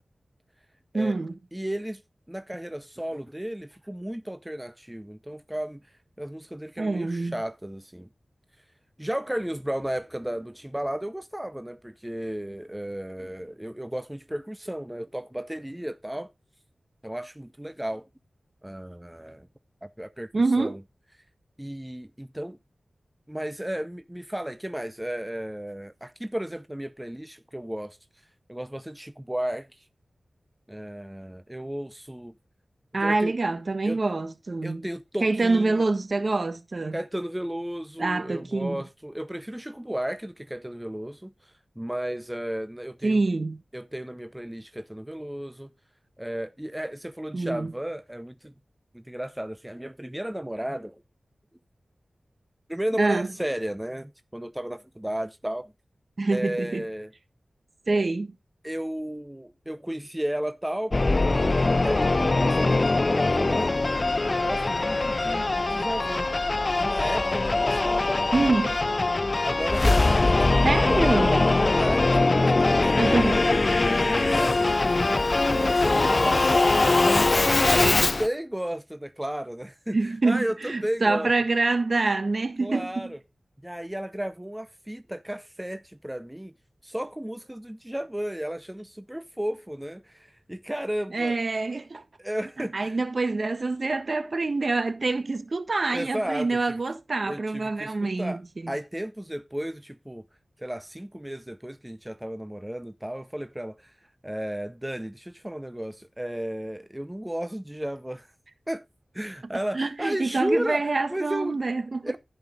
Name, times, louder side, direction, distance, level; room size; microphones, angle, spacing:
voice 1, 0.9-1.3 6.8-7.4 20.3-20.8 32.9-34.9 35.2-37.0 38.0-38.8 43.0-43.6 47.3-47.7 53.0-53.3 56.2-56.8 57.9-58.3 68.3-68.8 70.6-71.5 73.0-73.5 79.9-83.1 91.1-92.0 92.7-98.7 109.7-112.1, right 3 dB, 55° right, 1.5 m, -26 dB
voice 2, 1.5-2.0 2.3-5.8 6.2-8.1 9.0-16.3 17.0-18.1 18.6-19.5 19.8-20.3 20.6-20.8 21.6-22.6 23.3-28.0 28.5-29.8 30.7-32.3 33.0-33.3 33.9-34.0 34.6-35.8 36.9-43.2 43.7-45.7 46.2-48.5 48.9-51.0 52.7-55.7 56.3-57.1 58.6-61.0 61.3-63.8 64.3-66.3 66.8-68.8 69.4-70.8 71.6-73.2 73.9-74.8 75.5-81.3 82.6-83.2 83.6-86.5 86.8-91.4 92.2-93.0 95.9-96.8 97.3-98.4 98.7-100.2 100.6-103.9 104.2-108.3 108.7-108.8 109.1-110.8 111.1-111.6 112.0-112.2, right 1 dB, 10° right, 0.7 m, -34 dB
Singing / Musical instrument, 60.9-78.3, left 2 dB, 45° left, 0.4 m, -22 dB
15.0 x 5.3 x 3.9 m
cardioid pair, 50°, 0 cm